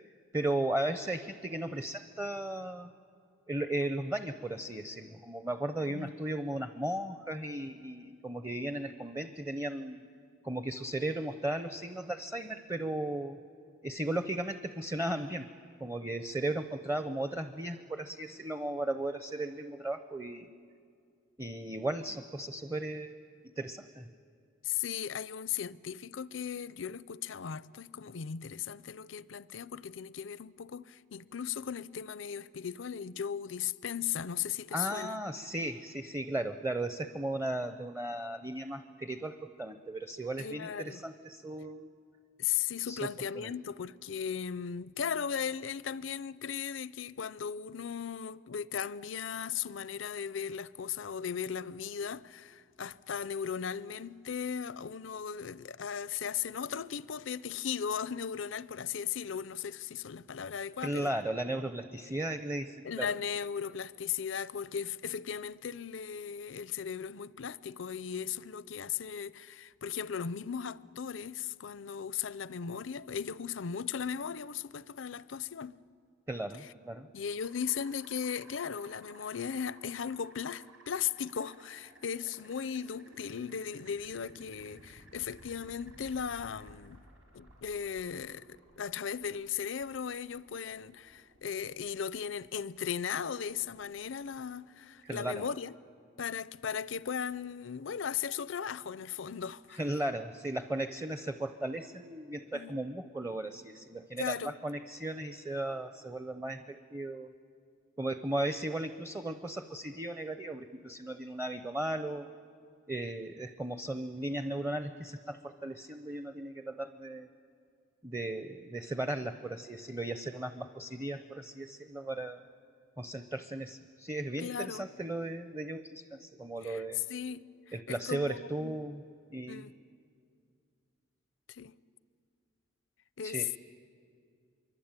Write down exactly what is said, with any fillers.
pero a veces hay gente que no presenta el- eh, los daños, por así decirlo. Como me acuerdo de un estudio como de unas monjas y, y como que vivían en el convento y tenían como que su cerebro mostraba los signos de Alzheimer, pero eh, psicológicamente funcionaban bien. Como que el cerebro encontraba como otras vías, por así decirlo, como para poder hacer el mismo trabajo y, y igual son cosas súper eh, interesantes. Sí, hay un científico que yo lo he escuchado harto, es como bien interesante lo que él plantea porque tiene que ver un poco incluso con el tema medio espiritual, el Joe Dispensa, no sé si te suena. Ah, sí, sí, sí, claro, claro, esa es como de una, de una línea más espiritual justamente, pero sí, igual es bien Claro. interesante su, Sí, su su postulante. planteamiento, porque, mm, claro, él, él también cree de que cuando uno eh, cambia su manera de ver las cosas o de ver la vida, hasta neuronalmente uno eh, ah, se hacen otro tipo de tejido neuronal, por así decirlo. No sé si son las palabras adecuadas, pero Claro, la neuroplasticidad que le dicen, la claro. neuroplasticidad, porque ef- efectivamente el, eh, el cerebro es muy plástico y eso es lo que hace, por ejemplo, los mismos actores cuando usan la memoria, ellos usan mucho la memoria, por supuesto, para la actuación. Claro, claro. Y ellos dicen de que, claro, la memoria es, es algo plás- plástico, es muy dúctil de- de- debido a que efectivamente la, mm, eh, a través del cerebro ellos pueden, eh, y lo tienen entrenado de esa manera la, la Claro, memoria para que, para que puedan, bueno, hacer su trabajo en el fondo. claro. Sí, las conexiones se fortalecen mientras como un músculo, por así decirlo. Generan más Claro, conexiones y se, va- se vuelven más efectivos. Como, como a veces igual incluso con cosas positivas o negativas. Por ejemplo, si uno tiene un hábito malo, eh, es como son líneas neuronales que se están fortaleciendo y uno tiene que tratar de, de, de separarlas, por así decirlo, y hacer unas más positivas, por así decirlo, para concentrarse en eso. Sí, es bien claro, interesante lo de, de Joe Dispenza, como lo de sí, el es placebo eres como... tú y mm, sí. Es, sí.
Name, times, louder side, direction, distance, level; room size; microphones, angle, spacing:
voice 1, 0.3-2.9 3.5-10.0 10.4-13.4 13.8-15.5 15.8-20.5 21.4-23.2 23.4-24.1 34.7-41.9 42.9-43.0 43.4-43.5 60.8-63.1 76.3-77.1 95.0-95.5 99.8-107.3 108.0-112.3 112.9-117.3 118.0-122.4 123.0-127.0 127.7-129.0 129.3-129.7 133.2-133.5, right 1 dB, 15° right, 0.7 m, -36 dB
voice 2, 24.6-35.2 40.4-41.0 42.4-61.1 62.8-75.8 76.6-76.7 77.1-87.0 87.3-95.7 96.2-99.8 102.5-102.7 104.2-104.5 124.4-124.9 126.6-128.7 129.5-129.7 131.5-131.7 133.2-133.6, left 7 dB, 80° left, 0.6 m, -37 dB
sound 1, 77.4-96.1, right 1 dB, 80° right, 5.6 m, -58 dB
25.0 x 23.5 x 9.0 m
head